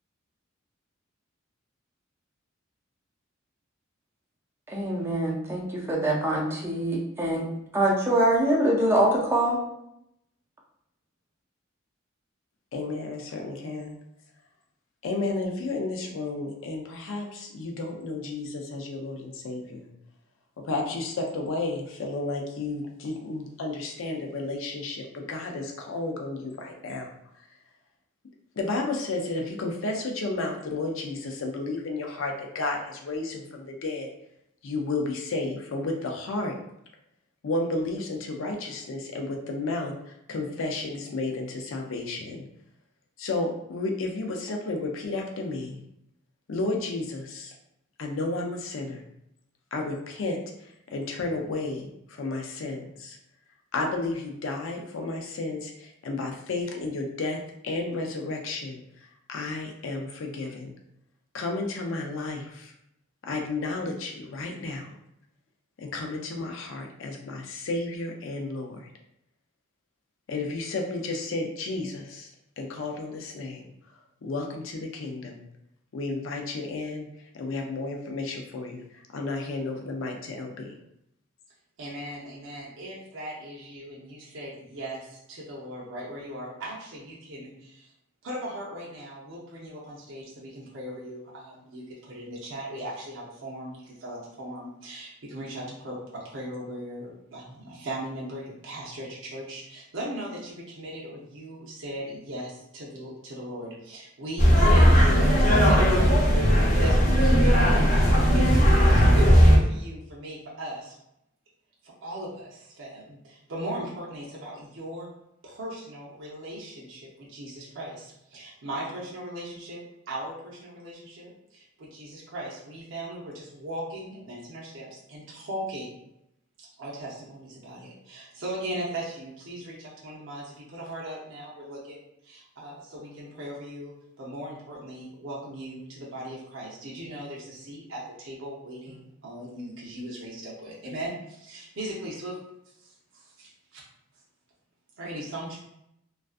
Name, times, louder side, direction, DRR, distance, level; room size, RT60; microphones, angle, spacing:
voice 1, 4.7-7.5 7.7-9.6, right 1 dB, 10° right, -3 dB, 0.4 m, -24 dB
voice 2, 12.7-14.0 15.0-19.9 20.7-27.1 28.6-34.1 34.6-36.6 37.4-42.4 43.2-45.8 46.5-47.5 48.0-49.0 49.7-53.2 53.7-58.8 59.3-60.7 61.3-62.7 63.2-64.9 65.8-68.9 70.3-72.3 72.6-73.7 74.2-75.4 75.9-80.7, left 2 dB, 75° left, 2 dB, 0.5 m, -32 dB
voice 3, 81.8-87.9 88.2-108.0 108.2-110.9 111.8-115.1 115.4-125.9 126.6-132.0 132.2-142.4 142.8-143.8 145.0-145.6, right 1 dB, 70° right, -5 dB, 0.6 m, -38 dB
sound 1, 104.4-109.6, equal, 35° left, 0.7 m, -18 dB
2.4 x 2.2 x 2.4 m, 0.80 s
head